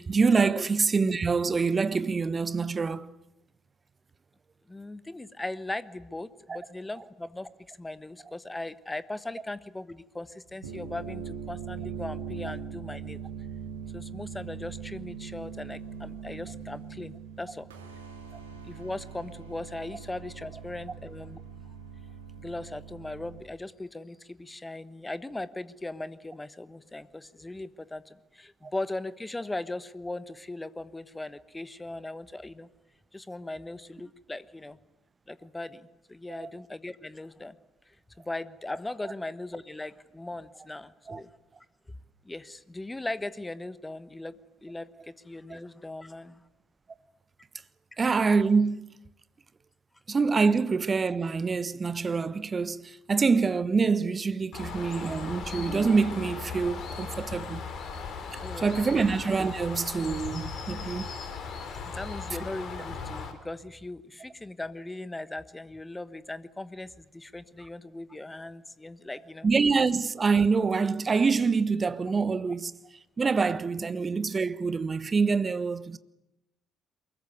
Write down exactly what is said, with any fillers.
Do you like fixing nails or you like keeping your nails natural? Mm, thing is, I like the both, but in the long term, I've not fixed my nails because I, I personally can't keep up with the consistency of having to constantly go and pay and do my nails. So, s- most times I just trim it short and I, I'm, I just I'm clean. That's all. If worse come to worse, I used to have this transparent um, gloss at home. I rub it, I just put it on it, keep it shiny. I do my pedicure and manicure myself most time because it's really important to me. But on occasions where I just want to feel like I'm going for an occasion, I want to, you know, just want my nails to look like, you know, like a body. So yeah, I do. I get my nails done. So, but I, I've not gotten my nails done in like months now. So yes, do you like getting your nails done? You like you like getting your nails done? Yeah, I some I do prefer my nails natural because I think um, nails usually give me um, injury. It doesn't make me feel comfortable. So I Oh, prefer my natural nails to. Mhm. that means you're not really used to it because if you fixing it can be really nice actually and you love it and the confidence is different. You know, you want to wave your hands, you want to like, you know. Yes, I know. I, I usually do that, but not always. Whenever I do it, I know it looks very good on my fingernails because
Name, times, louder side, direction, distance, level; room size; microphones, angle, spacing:
voice 1, 0.0-3.1 6.5-6.6 28.6-28.7 36.4-36.5 41.1-41.2 45.5-45.6 48.0-48.8 50.1-57.7 58.3-61.1 69.4-72.7 73.2-76.0, right 4 dB, 30° right, 1.1 m, -26 dB
voice 2, 4.7-7.5 7.8-13.2 13.9-17.7 18.6-21.4 22.4-32.7 33.1-34.8 35.3-37.6 37.9-41.3 42.2-44.4 44.6-46.4 58.4-59.1 61.8-69.5, left 2 dB, 15° left, 1.2 m, -39 dB
sound 1, 10.5-23.4, right 7 dB, 75° right, 2.4 m, -41 dB
Bird, 54.5-63.3, left 5 dB, 50° left, 4.0 m, -38 dB
24.0 x 21.5 x 9.4 m
figure-of-eight pair, 50°, 0 cm